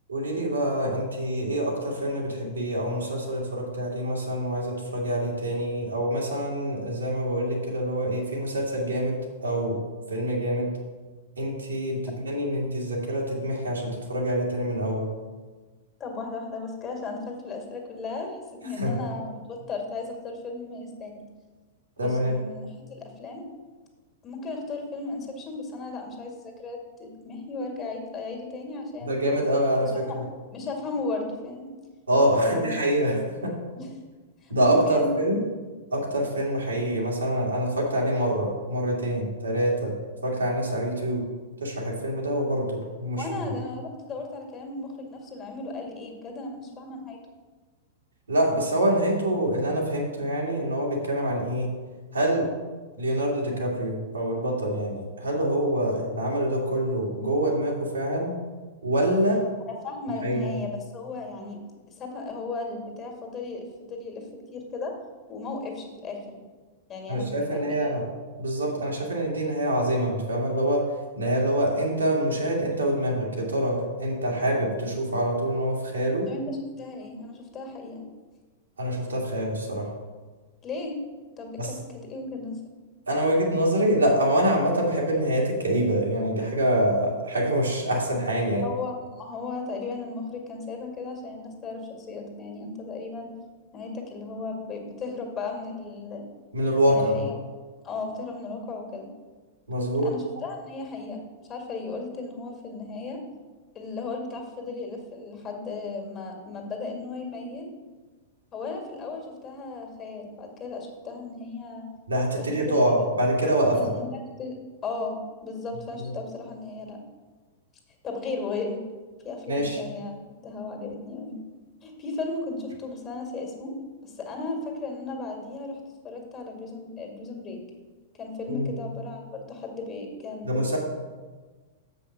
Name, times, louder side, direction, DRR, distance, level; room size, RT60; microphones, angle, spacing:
voice 1, 0.1-9.8 10.1-10.7 11.4-15.1 18.8-18.9 22.0-22.4 29.0-30.2 32.1-33.5 34.5-35.4 35.9-40.0 40.2-41.3 41.6-43.2 48.3-51.7 52.1-52.5 53.0-58.3 58.8-59.4 60.2-60.5 67.1-68.0 68.4-70.8 71.2-76.3 78.8-79.9 81.6-81.7 83.1-88.6 96.5-97.3 99.7-100.1 112.1-113.9 116.0-116.1 119.5-119.8 128.5-128.7 130.5-130.8, right 1 dB, 80° right, -2 dB, 2.1 m, -25 dB
voice 2, 16.0-21.2 22.0-23.4 24.2-29.2 30.1-30.2 30.5-31.7 32.3-32.8 33.0-33.2 33.8-33.9 34.4-35.1 43.1-47.2 55.8-56.0 59.8-61.6 62.0-64.2 64.5-64.9 65.3-66.4 66.9-67.9 76.3-78.0 80.6-81.0 81.4-82.6 88.6-93.3 93.7-96.2 96.8-97.3 97.8-99.1 100.0-101.2 101.5-103.2 103.7-107.7 108.5-111.8 112.6-113.0 113.7-114.5 114.8-117.0 118.0-118.8 119.2-120.2 120.4-121.4 121.8-123.7 124.0-127.6 128.2-130.6, left 3 dB, 30° left, 1 dB, 2.0 m, -35 dB
7.4 x 5.4 x 5.8 m, 1.3 s
figure-of-eight pair, 100°, 0 cm